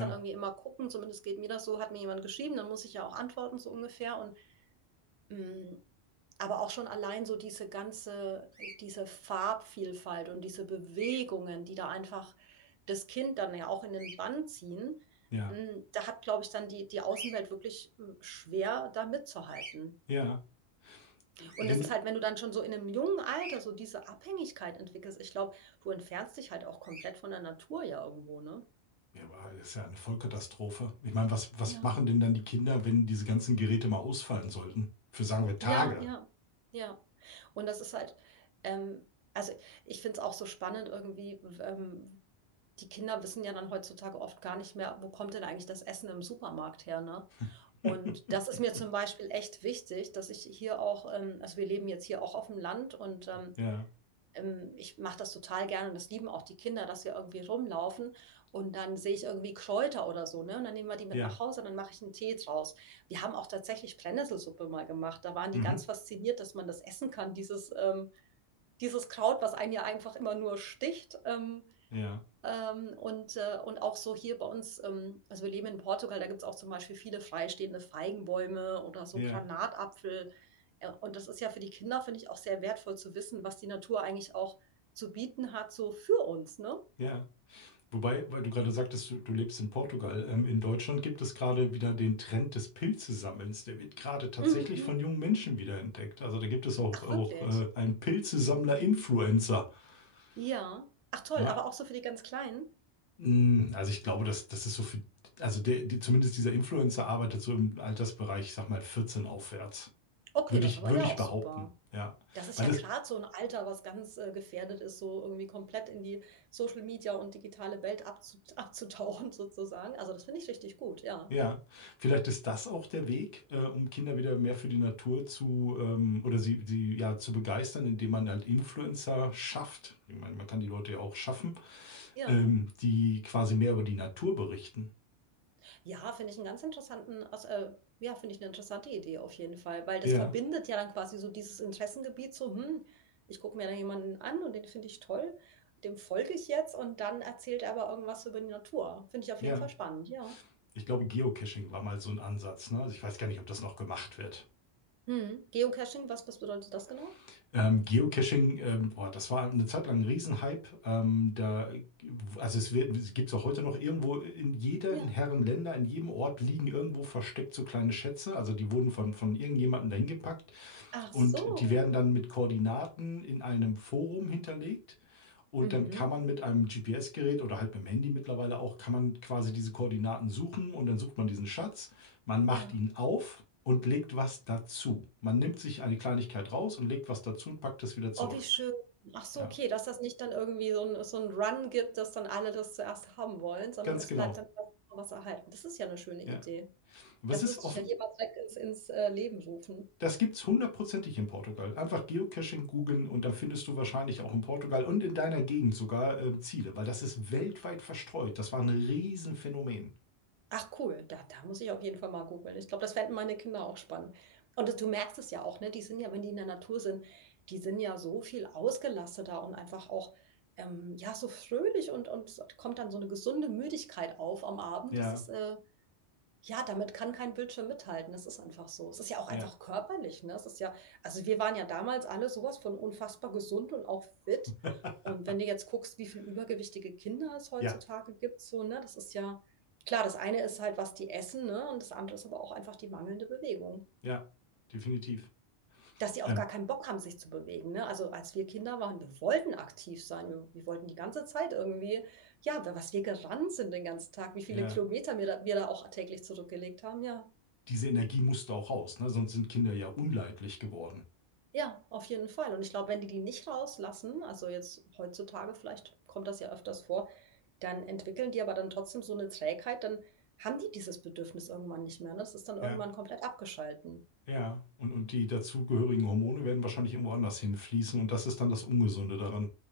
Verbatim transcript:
dann Ja. irgendwie immer gucken, zumindest geht mir das so, hat mir jemand geschrieben, dann muss ich ja auch antworten, so ungefähr. Und hm, aber auch schon allein so diese ganze diese Farbvielfalt und diese Bewegungen, die da einfach das Kind dann ja auch in den Bann ziehen, Ja. hm, da hat, glaube ich, dann die die Außenwelt wirklich, hm, schwer, da mitzuhalten. Ja. Und das ist Wenn halt, wenn du dann schon so in 'nem jungen Alter so diese Abhängigkeit entwickelst, ich glaube, du entfernst dich halt auch komplett von der Natur ja irgendwo, ne? Ja, aber ist ja eine Vollkatastrophe. Ich meine, was was Ja. machen denn dann die Kinder, wenn diese ganzen Geräte mal ausfallen sollten? Für, sagen wir, Ja, Tage? ja, ja. Und das ist halt, ähm also, ich finde es auch so spannend irgendwie, w ähm, die Kinder wissen ja dann heutzutage oft gar nicht mehr, wo kommt denn eigentlich das Essen im Supermarkt her, ne? Und das ist mir zum Beispiel echt wichtig, dass ich hier auch ähm, also, wir leben jetzt hier auch auf'm Land und, ähm, Ja. ähm, ich mache das total gerne und das lieben auch die Kinder, dass wir irgendwie rumlaufen und dann sehe ich irgendwie Kräuter oder so, ne? Und dann nehmen wir die mit nach Ja. Hause und dann mache ich 'n Tee draus. Wir haben auch tatsächlich Brennnesselsuppe mal gemacht. Da waren die ganz Mhm. fasziniert, dass man das essen kann, dieses ähm, dieses Kraut, was einen ja einfach immer nur sticht. Ähm, Ja. ähm, und äh, und auch so hier bei uns ähm, also, wir leben in Portugal, da gibt's auch zum Beispiel viele freistehende Feigenbäume oder so Ja. Granatapfel. Äh, und das ist ja für die Kinder, finde ich, auch sehr wertvoll zu wissen, was die Natur eigentlich auch zu bieten hat, so für uns, ne? Ja. Wobei, weil du gerade sagtest, du du lebst in Portugal. Ähm, in Deutschland gibt es gerade wieder den Trend des Pilzesammelns. Der wird gerade tatsächlich von Mhm. jungen Menschen wiederentdeckt. Also, da gibt es auch Ach, auch, wirklich? äh, einen Pilzesammler-Influencer. Ja. Ach toll, Ja. aber auch so für die ganz Kleinen? Hm, also, ich glaube, das das ist so für also, der die zumindest dieser Influencer arbeitet so im Altersbereich, ich sage mal, vierzehn aufwärts. Okay, Würde das ist ich aber würde ja ich auch behaupten, super. ja. Das ist Weil ja das grad so 'n Alter, was ganz, äh, gefährdet ist, so irgendwie komplett in die Social Media und digitale Welt abzut abzutauchen sozusagen. Also, das finde ich richtig gut, ja. Ja, vielleicht ist das auch der Weg, äh, um Kinder wieder mehr für die Natur zu ähm, oder sie sie, ja, zu begeistern, indem man halt Influencer schafft. Ich meine, man kann die Leute ja auch schaffen, Ja. ähm, die quasi mehr über die Natur berichten. Ja, finde ich 'n ganz interessanten as äh, ja, finde ich 'ne interessante Idee auf jeden Fall, weil das Ja. verbindet ja dann quasi so dieses Interessengebiet so: „Hm, ich gucke mir da jemanden an und den finde ich toll, dem folge ich jetzt und dann erzählt er aber irgendwas über die Natur.“ Finde ich auf jeden Fall Ja. spannend, ja. Ich glaube, Geocaching war mal so 'n Ansatz, ne? Also, ich weiß gar nicht, ob das noch gemacht wird. Mhm. Geocaching, was was bedeutet das genau? Ähm, Geocaching, ähm, boah, das war 'ne Zeit lang 'n Riesenhype. Ähm, da w also, es wird es gibt's auch heute noch irgendwo in jedem Ja. Herren Länder, in jedem Ort liegen irgendwo versteckt so kleine Schätze. Also, die wurden von von irgendjemandem dahin gepackt Ach und die so. werden dann mit Koordinaten in einem Forum hinterlegt. Und dann kann Mhm. man mit einem G P S-Gerät oder halt mit'm Handy mittlerweile auch kann man quasi diese Koordinaten suchen und dann sucht man diesen Schatz. Man macht Ja. ihn auf und legt was dazu. Man nimmt sich eine Kleinigkeit raus und legt was dazu und packt es wieder Oh, wie zurück. schön. Ach so, Ja. okay, dass das nicht dann irgendwie so 'n so 'n Run gibt, dass dann alle das zuerst haben wollen, sondern Ganz es bleibt dann genau. was erhalten. Das ist ja 'ne schöne Ja. Idee. Was Das ist müsste ich ja oft hier mal direkt ins ins, äh, Leben rufen. Das gibt's hundertprozentig in Portugal. Einfach Geocaching googeln und dann findest du wahrscheinlich auch in Portugal und in deiner Gegend sogar, äh, Ziele, weil das ist weltweit verstreut. Das war 'n Riesenphänomen. Ach cool, da da muss ich auf jeden Fall mal googeln. Ich glaube, das fänden meine Kinder auch spannend. Und das du merkst es ja auch, ne? Die sind ja, wenn die in der Natur sind die sind ja so viel ausgelasteter und einfach auch, ähm, ja, so fröhlich und und es kommt dann so 'ne gesunde Müdigkeit auf am Abend. Das ist, Ja. äh ja, damit kann kein Bildschirm mithalten. Das ist einfach so. Es ist ja auch Ja. einfach körperlich, ne? Es ist ja also, wir waren ja damals alle so was von unfassbar gesund und auch fit. Und wenn du jetzt guckst, wie viel übergewichtige Kinder es Ja. heutzutage gibt, so, ne? Das ist ja klar, das eine ist halt, was die essen, ne? Und das andere ist aber auch einfach die mangelnde Bewegung. Ja, definitiv. Dass die auch gar Ähm keinen Bock haben, sich zu bewegen, ne? Also, als wir Kinder waren, wir wollten aktiv sein. Wir wir wollten die ganze Zeit irgendwie ja, wa was wir gerannt sind den ganzen Tag, wie viele Ja. Kilometer wir da wir da auch täglich zurückgelegt haben, ja. Diese Energie musste auch raus, ne? Sonst sind Kinder ja unleidlich geworden. Ja, auf jeden Fall. Und ich glaube, wenn die die nicht rauslassen, also, jetzt heutzutage vielleicht kommt das ja öfters vor, dann entwickeln die aber dann trotzdem so 'ne Trägheit, dann haben die dieses Bedürfnis irgendwann nicht mehr, ne? Das ist dann Ja. irgendwann komplett abgeschalten. Ja, und und die dazugehörigen Hormone werden wahrscheinlich irgendwo anders hinfließen und das ist dann das Ungesunde daran.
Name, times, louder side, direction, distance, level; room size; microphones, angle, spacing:
voice 1, 0.0-4.3 5.3-5.8 6.4-15.0 15.5-20.0 21.4-28.7 31.6-31.9 35.6-36.2 36.7-39.0 39.3-42.2 42.8-53.6 54.3-68.1 68.8-71.6 72.4-80.5 80.8-84.5 85.0-86.8 94.4-95.0 96.9-97.6 100.4-102.7 110.3-111.7 112.3-121.3 132.2-132.4 135.6-143.0 143.3-150.4 155.1-157.2 164.9-165.1 170.9-171.7 175.6-176.1 182.5-182.7 188.2-196.7 197.3-199.9 210.5-220.1 220.6-225.6 226.4-234.5 235.0-239.4 239.9-243.8 246.0-257.3 261.5-265.8 266.1-267.3 267.6-270.1 270.4-274.0, right 7 dB, 85° right, 0.9 m, -37 dB
Bird vocalization bird call bird song, 8.5-8.8 10.9-11.2 13.9-14.2 17.1-17.4 19.5-19.7 21.5-21.8 23.3-23.6 26.8-27.1, right 2 dB, 25° right, 0.4 m, -45 dB
voice 2, 20.1-20.4 20.8-21.1 21.4-21.9 29.1-36.0 47.4-47.5 47.8-48.2 53.6-53.9 61.1-61.3 65.5-65.8 71.9-72.2 79.1-79.4 87.0-87.2 87.5-100.4 101.4-101.6 103.2-105.0 105.4-109.9 110.5-111.7 111.9-112.8 121.3-134.9 140.0-140.3 149.4-149.7 150.3-150.4 150.8-154.4 157.3-174.8 175.1-188.4 189.4-189.5 193.8-194.3 196.3-196.4 196.9-197.8 200.0-209.9 224.9-225.2 229.3-229.5 234.8-234.9 237.6-237.8 244.0-244.2 244.7-245.3 245.8-245.9 246.3-246.4 254.5-254.7 257.7-261.0 272.6-272.8 274.3-279.5, left 3 dB, 55° left, 1.0 m, -32 dB
3.7 x 2.2 x 3.3 m
omnidirectional pair, 1.1 m